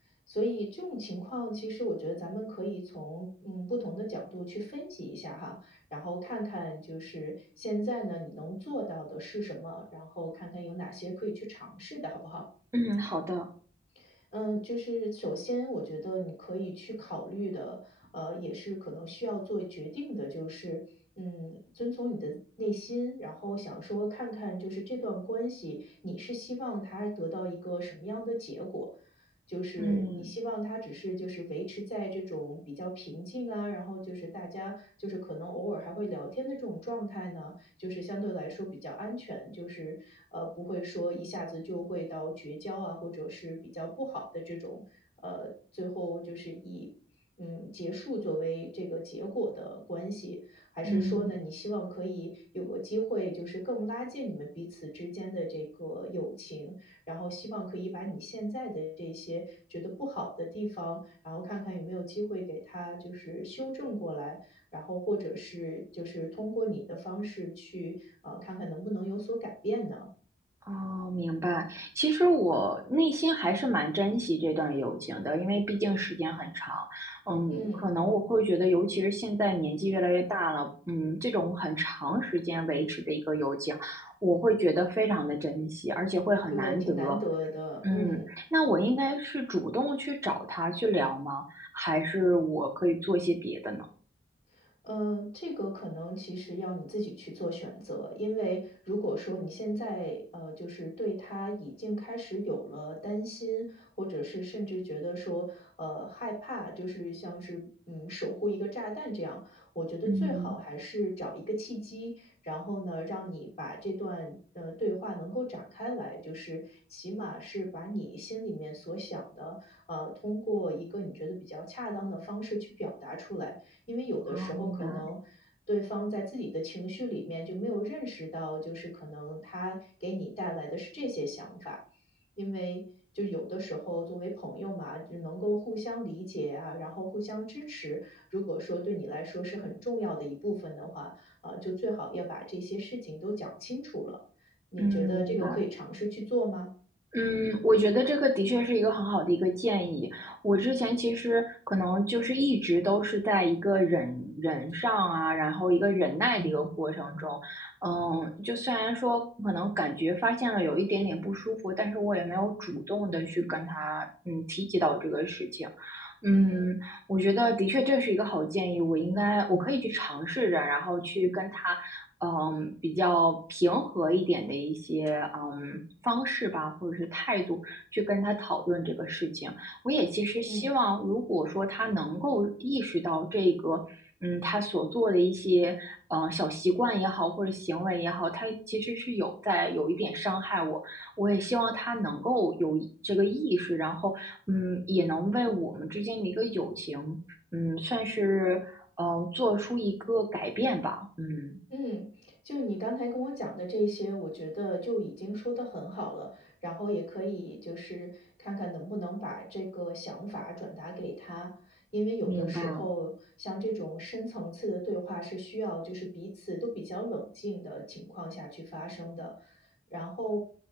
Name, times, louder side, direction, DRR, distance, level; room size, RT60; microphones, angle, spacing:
voice 1, 0.3-12.4 14.0-20.8 21.2-28.9 29.5-44.8 45.2-46.9 47.4-70.1 77.5-77.8 86.5-88.2 94.5-131.8 132.4-132.8 133.1-144.2 144.7-146.7 166.3-166.6 180.5-180.7 201.7-220.4, right 1 dB, 40° left, -5 dB, 3.7 m, -36 dB
voice 2, 12.7-13.5 29.8-30.3 50.8-51.4 70.6-87.2 87.8-93.9 110.0-110.5 124.3-125.0 144.8-145.6 147.1-197.2 197.5-201.5 212.3-212.8, equal, 15° right, 5 dB, 1.2 m, -29 dB
11.0 x 5.2 x 2.5 m, 0.41 s
head